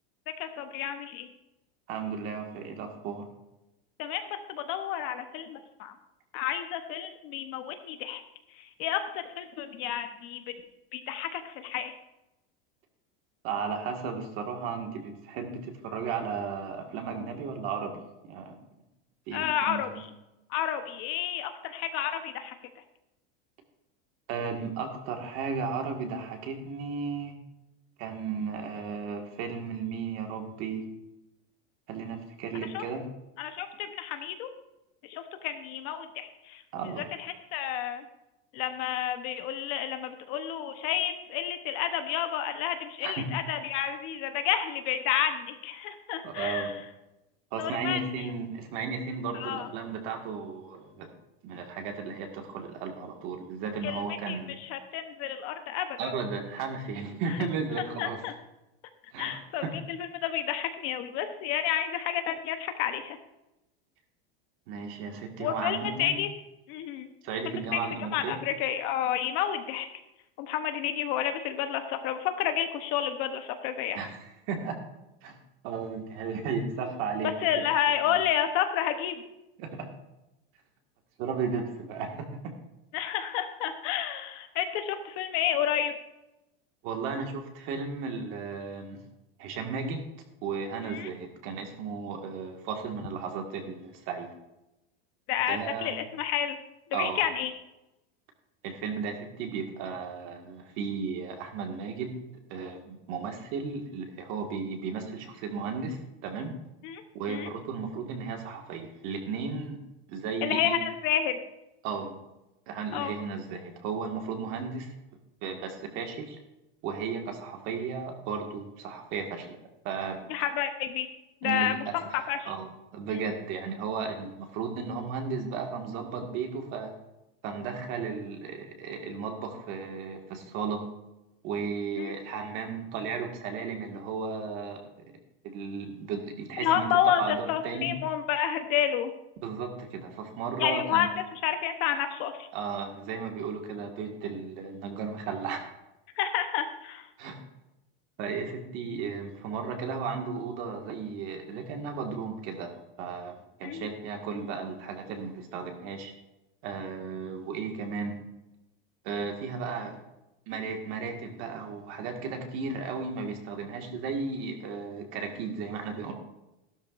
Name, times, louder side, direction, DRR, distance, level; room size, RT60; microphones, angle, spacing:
voice 1, 0.4-1.3 4.0-5.9 6.3-8.2 8.6-10.4 10.9-11.9 19.3-19.9 20.5-22.5 32.7-32.8 33.4-34.5 35.0-36.6 37.5-38.0 38.5-46.7 47.6-48.0 49.4-49.7 53.8-56.1 58.0-58.3 59.2-60.0 60.2-63.2 65.4-66.3 66.7-67.1 67.4-67.8 68.1-69.9 70.4-74.0 77.4-79.2 82.9-85.9 90.8-91.1 95.3-96.6 96.9-97.5 106.8-107.0 107.3-107.5 110.4-111.4 112.9-113.1 120.3-121.1 121.4-122.5 132.0-132.1 136.6-139.1 140.6-142.5 146.2-147.1 153.6-153.9, left 10 dB, 45° left, 8 dB, 0.9 m, -30 dB
voice 2, 1.9-3.3 13.4-18.0 18.3-18.6 19.3-20.0 24.3-27.4 28.0-30.9 31.9-33.0 36.7-37.1 43.0-43.2 46.2-46.7 47.5-51.1 51.4-54.6 56.0-58.2 59.1-59.7 64.7-66.2 67.2-68.4 73.9-74.8 75.2-75.4 75.6-77.6 78.0-78.2 79.6-79.9 81.2-82.5 86.8-89.0 89.4-90.0 90.4-94.3 95.5-96.0 96.9-97.2 98.6-102.1 102.5-106.5 107.1-109.8 110.1-110.8 111.8-112.1 112.7-114.9 115.4-116.4 116.8-119.5 119.8-120.2 121.4-122.2 122.5-126.9 127.4-130.8 131.4-134.8 135.4-137.9 139.4-141.1 142.5-145.7 147.2-147.4 148.2-156.1 156.6-158.2 159.0-160.0 160.5-166.1, right 5 dB, 45° right, 3 dB, 1.9 m, -34 dB
14.0 x 12.5 x 2.6 m, 0.94 s
supercardioid pair, 165°, 30 cm